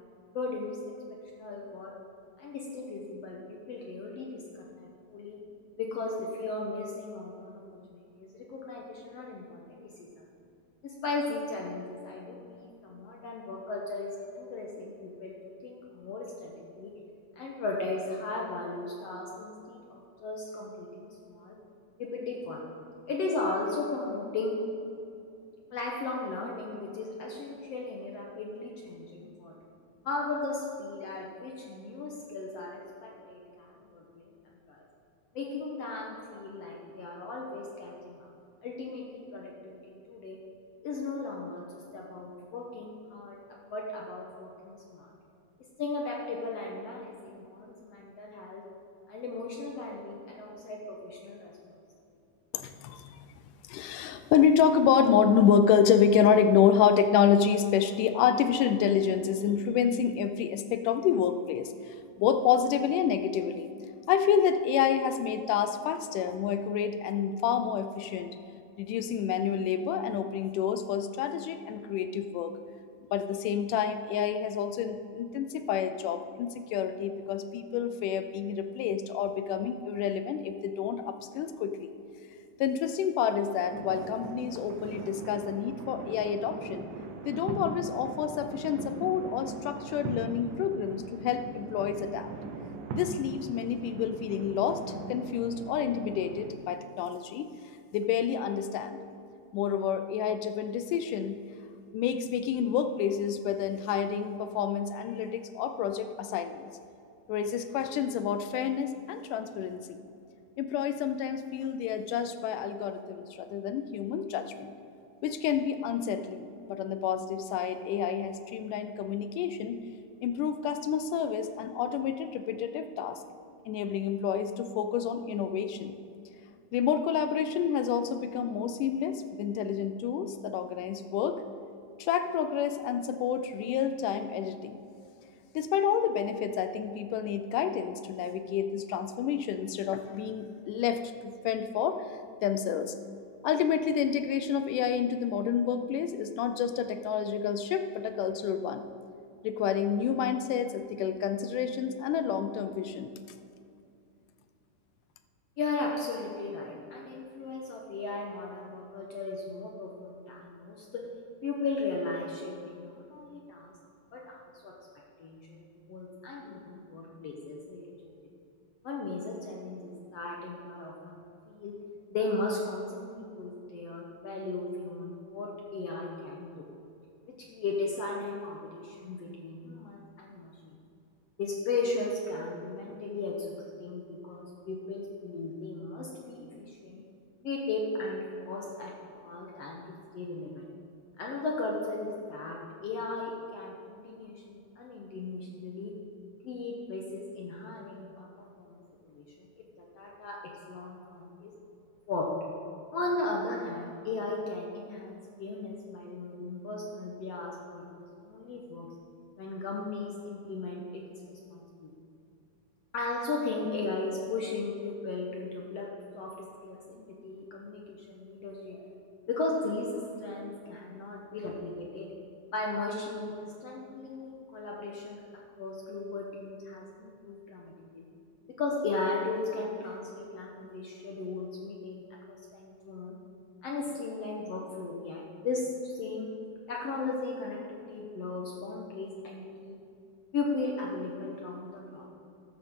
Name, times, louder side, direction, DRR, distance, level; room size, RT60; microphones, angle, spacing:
voice 1, 0.3-0.8 1.4-1.9 2.4-5.4 5.8-7.6 7.9-9.8 10.2-10.3 10.8-15.3 15.6-16.9 17.4-21.6 22.0-22.6 23.1-24.6 25.7-29.5 30.0-34.3 34.7-34.9 35.3-38.3 38.6-40.4 40.8-45.1 45.8-48.6 49.1-51.5 155.6-161.0 161.4-163.7 164.1-164.7 165.2-168.1 168.8-171.2 171.5-171.7 172.1-176.6 177.2-180.6 181.4-183.5 183.8-187.0 187.4-188.9 189.2-190.7 191.2-195.9 196.4-198.3 198.6-199.5 200.0-200.4 200.7-201.5 202.1-202.3 202.9-208.9 209.4-211.0 211.5-211.9 212.9-215.9 216.1-216.3 216.6-218.9 219.3-222.1 222.5-225.2 225.6-228.0 228.6-232.0 232.3-233.2 233.6-236.3 236.7-239.8 240.3-242.1, left 3 dB, 65° left, -1 dB, 1.9 m, -36 dB
voice 2, 52.5-53.3 53.7-63.7 64.1-68.3 68.8-72.6 73.1-81.9 82.6-86.9 87.3-92.3 92.9-94.8 95.1-97.5 97.9-99.0 99.5-101.4 101.9-106.7 107.3-110.0 110.6-114.7 115.2-119.8 120.2-123.2 123.7-126.0 126.7-131.4 132.0-134.8 135.6-142.0 142.4-142.9 143.4-148.8 149.4-153.1, left 8 dB, 85° left, 10 dB, 2.2 m, -28 dB
sound 1, 83.7-96.5, right 3 dB, 80° right, 2.4 m, -40 dB
13.5 x 11.5 x 3.7 m, 2.6 s
omnidirectional pair, 3.6 m